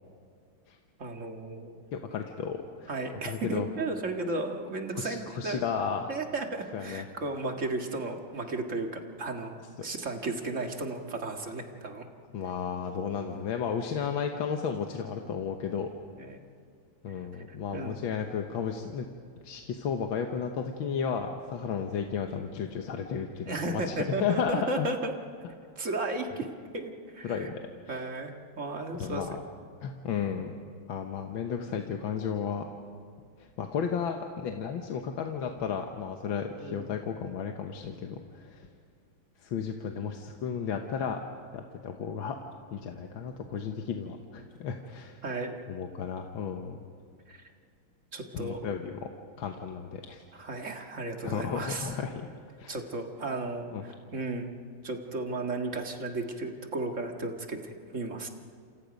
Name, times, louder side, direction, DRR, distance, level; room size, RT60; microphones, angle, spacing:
voice 1, 1.0-1.8 2.9-5.6 6.1-12.1 16.2-16.4 17.5-18.0 23.5-25.1 25.8-26.5 26.7-27.5 27.9-29.2 30.3-30.6 36.6-37.0 45.2-45.6 47.3-47.4 48.1-48.6 50.3-51.9 52.7-54.5 54.8-58.3, right 2 dB, 35° right, 3 dB, 1.9 m, -34 dB
voice 2, 1.9-2.9 3.2-3.7 5.0-6.1 6.7-7.1 9.8-9.9 12.3-15.9 17.0-19.1 19.4-24.9 27.2-28.0 29.0-29.4 29.8-30.5 30.9-32.7 33.6-38.7 39.4-41.2 41.5-42.4 42.7-45.2 45.7-46.8 48.3-49.1 49.4-50.2 51.2-52.3 52.6-52.8 53.7-53.9, left 7 dB, 70° left, 4 dB, 1.8 m, -33 dB
28.5 x 27.5 x 5.2 m, 2.2 s
omnidirectional pair, 2.4 m